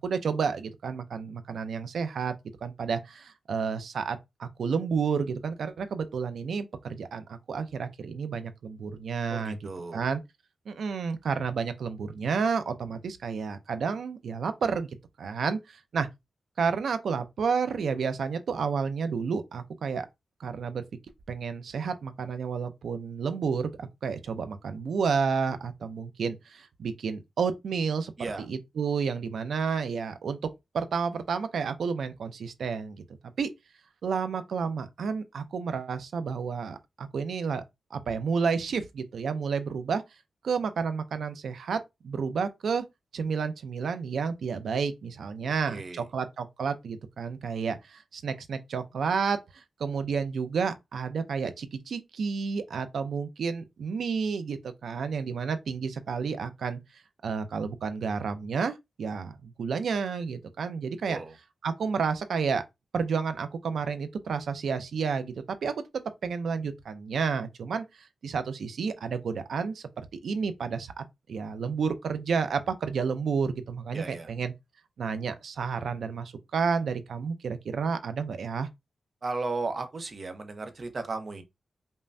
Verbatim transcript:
aku udah coba gitu kan makan makanan yang sehat gitu kan pada, eee, saat aku lembur gitu kan karena kebetulan ini pekerjaan aku akhir-akhir ini banyak Oh lemburnya gitu. gitu kan. Mhm, karena banyak lemburnya otomatis kayak kadang ya laper gitu kan. Nah, karena aku laper ya biasanya tuh awalnya dulu aku kayak karena berpikir pengen sehat makanannya walaupun lembur, aku kayak coba makan buah atau mungkin bikin oatmeal seperti Iya. itu, yang di mana ya untuk pertama-pertama kayak aku lumayan konsisten gitu. Tapi lama-kelamaan aku merasa bahwa aku ini la apa ya, mulai shift gitu ya, mulai berubah ke makanan-makanan sehat, berubah ke cemilan-cemilan yang tidak baik. Misalnya Oke. coklat-coklat gitu kan, kayak snack-snack coklat, kemudian juga ada kayak ciki-ciki atau mungkin mie gitu kan, yang di mana tinggi sekali akan, eee, kalau bukan garamnya, ya gulanya gitu kan. Jadi kayak Betul. aku merasa kayak perjuangan aku kemarin itu terasa sia-sia gitu, tapi aku tuh tetap pengen melanjutkannya. Cuman di satu sisi ada godaan seperti ini pada saat ya lembur kerja, apa, kerja lembur gitu. Makanya Iya kayak iya. pengen nanya saran dan masukan dari kamu kira-kira ada nggak ya? Kalau aku sih ya mendengar cerita kamu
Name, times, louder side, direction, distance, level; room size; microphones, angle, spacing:
voice 1, 0.0-2.3 2.6-10.2 10.7-14.9 15.2-16.1 16.6-20.1 20.4-20.8 21.3-28.1 28.4-30.4 30.7-33.0 33.4-33.5 34.0-37.6 37.9-40.0 40.4-42.8 43.1-56.8 57.2-61.2 61.6-62.6 62.9-65.7 66.2-69.8 70.1-74.5 75.0-78.7, right 5 dB, 80° right, 0.5 m, -31 dB
voice 2, 9.3-10.1 28.2-28.4 45.7-46.0 61.1-61.3 73.9-74.3 79.2-81.4, right 3 dB, 40° right, 0.8 m, -35 dB
5.3 x 2.2 x 2.6 m
wide cardioid pair, 125°, 0 cm